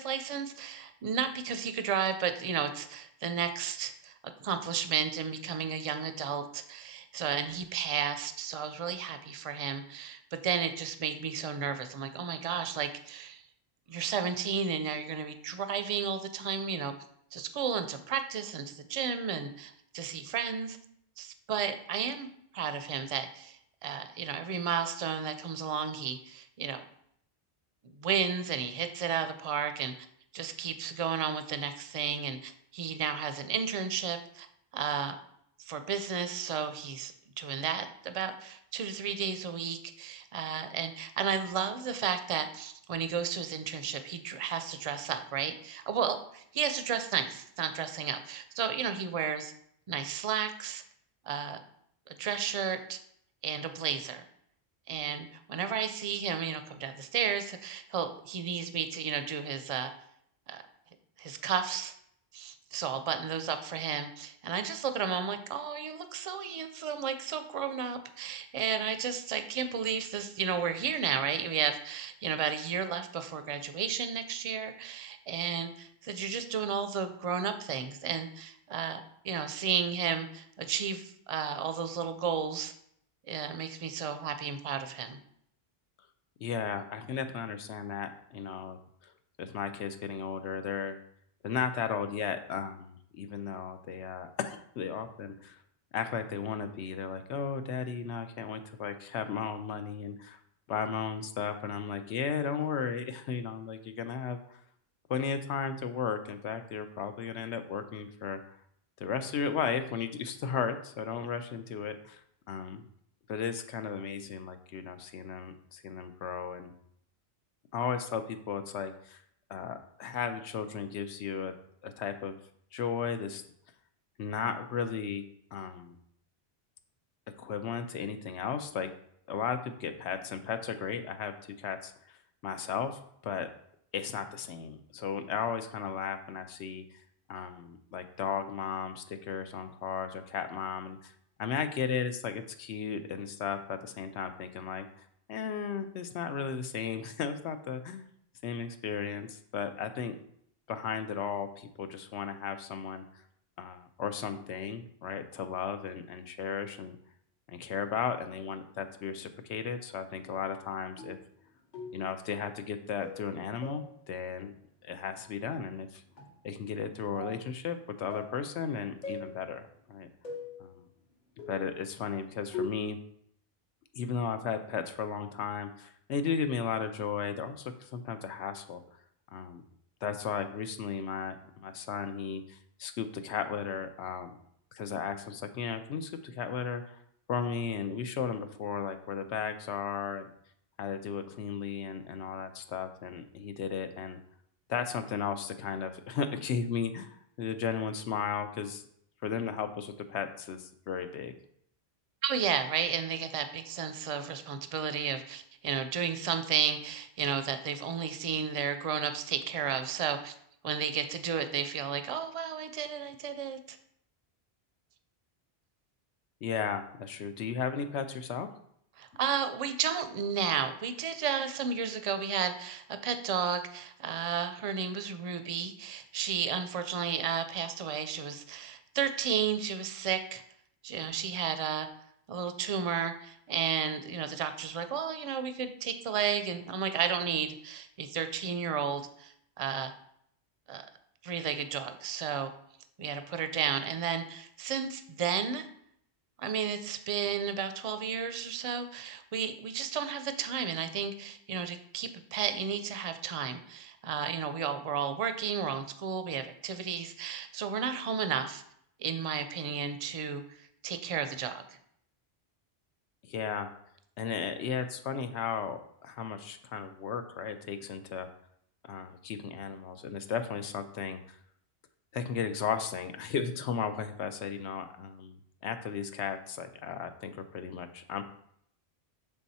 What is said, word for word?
license, not because he could drive, but, you know, it's the next accomplishment in becoming a young adult. So and he passed, so I was really happy for him, but then it just made me so nervous. I'm like, "Oh my gosh, like, you're seventeen and now you're gonna be driving all the time, you know, to school and to practice and to the gym and to see friends." S But I am proud of him that, uh, you know, every milestone that comes along, he, you know, wins and he hits it out of the park and just keeps going on with the next thing. And he now has an internship uh, for business, so he's doing that about two to three days a week. Uh, and and I love the fact that when he goes to his internship, he dr- has to dress up, right? Uh, Well, he has to dress nice, not dressing up. So you know, he wears nice slacks, uh, a dress shirt, and a blazer. And whenever I see him, you know, come down the stairs, he'll he needs me to, you know, do his uh, uh his cuffs. So I'll button those up for him. And I just look at him, I'm like, "Oh, you look so handsome, like so grown up." And I just I can't believe this, you know, we're here now, right? We have, you know, about a year left before graduation next year. And that you're just doing all the grown up things. And uh, you know, seeing him achieve uh, all those little goals, yeah, makes me so happy and proud of him. Yeah, I can definitely understand that. You know, with my kids getting older, they're they're not that old yet. Um, even though they uh they often act like they want to be. They're like, "Oh, daddy, you know, I can't wait to like have my own money and buy my own stuff." And I'm like, "Yeah, don't worry. You know, like you're gonna have plenty of time to work. In fact, you're probably gonna end up working for the rest of your life when you do start. So don't rush into it." Um, but it's kind of amazing, like you know, seeing them seeing them grow. And I always tell people it's like uh, having children gives you a, a type of joy that's not really um, equivalent to anything else. Like a lot of people get pets, and pets are great. I have two cats myself, but it's not the same. So I always kind of laugh when I see um, like dog mom stickers on cars or cat mom. And I mean, I get it. It's like it's cute and stuff, but at the same time, thinking like, eh, it's not really the same. It's not the same experience. But I think behind it all, people just want to have someone uh, or something, right, to love and, and cherish and and care about, and they want that to be reciprocated. So I think a lot of times, if you know, if they have to get that through an animal, then it has to be done. And if they can get it through a relationship with the other person, then even better, right? Um, but it, it's funny because for me, even though I've had pets for a long time, they do give me a lot of joy. They're also sometimes a hassle. Um, that's why like, recently my my son he scooped the cat litter um, because I asked him, it's like, you know, can you scoop the cat litter for me? And we showed him before like where the bags are and how to do it cleanly and, and all that stuff. And he did it. And that's something else to kind of gave me a genuine smile because for them to help us with the pets is very big. Oh yeah, right. And they get that big sense of responsibility of, you know, doing something, you know, that they've only seen their grown-ups take care of. So when they get to do it, they feel like, "Oh wow, I did it, I did it." Yeah, that's true. Do you have any pets yourself? Uh, we don't now. We did uh, some years ago. We had a pet dog. Uh, her name was Ruby. She unfortunately uh, passed away. She was thirteen. She was sick. She, you know, she had a, a little tumor, and you know the doctors were like, "Well, you know, we could take the leg." And I'm like, "I don't need a thirteen-year-old uh, uh, three-legged dog." So we had to put her down. And then since then. I mean, it's been about twelve years or so. We we just don't have the time, and I think, you know, to keep a pet, you need to have time. Uh, you know, we all we're all working, we're all in school, we have activities, so we're not home enough, in my opinion, to take care of the dog. Yeah, and it, yeah, it's funny how how much kind of work, right, it takes into uh, keeping animals, and it's definitely something that can get exhausting. I even told my wife, I said, you know, um, after these cats, like I I think we're pretty much, I'm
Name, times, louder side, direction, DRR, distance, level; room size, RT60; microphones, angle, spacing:
voice 1, 0.0-4.1 4.4-13.4 13.9-16.9 17.3-20.8 21.2-22.3 22.5-26.8 27.8-29.9 30.3-34.5 34.7-35.2 35.6-49.5 49.9-50.8 51.3-51.6 52.1-53.0 53.4-54.2 54.9-59.9 60.5-60.6 61.2-61.9 62.3-79.0 79.2-82.7 83.3-85.2 202.2-210.3 210.6-213.8 219.0-230.4 230.8-231.9 232.3-239.9 240.7-240.8 241.2-242.5 243.0-245.7 246.4-258.6 259.0-260.4 260.8-261.8, right 7 dB, 45° right, 9 dB, 0.4 m, -33 dB
voice 2, 86.4-88.8 89.0-89.1 89.4-91.0 91.4-95.6 95.9-100.4 100.7-104.6 105.1-108.4 109.0-112.2 112.5-112.9 113.3-116.7 117.7-119.2 119.5-121.6 121.8-122.4 122.7-123.4 124.2-125.2 125.5-126.0 127.4-128.9 129.3-132.2 132.4-133.5 133.9-136.8 137.3-141.1 141.4-144.9 145.3-148.1 148.4-150.2 150.7-153.0 153.6-157.0 157.5-161.2 161.9-164.5 164.8-166.0 166.4-170.1 170.6-170.9 171.5-173.0 173.9-178.8 179.3-179.6 180.0-184.3 184.7-187.0 187.3-190.3 190.8-194.2 194.7-198.8 199.2-201.3 216.4-218.5 263.2-263.7 264.2-268.3 268.9-271.4 272.1-278.2, left 7 dB, 90° left, 9 dB, 0.9 m, -35 dB
sound 1, 160.3-160.6 161.0-161.3 161.7-162.1 162.4-162.7 163.0-164.0 165.1-165.3 166.2-166.3 167.1-167.5 168.1-168.4 169.0-169.5 170.2-170.8 171.4-171.8 172.5-172.7, left 4 dB, 45° left, 0.9 m, -42 dB
6.7 x 3.5 x 4.1 m, 0.69 s
omnidirectional pair, 1.1 m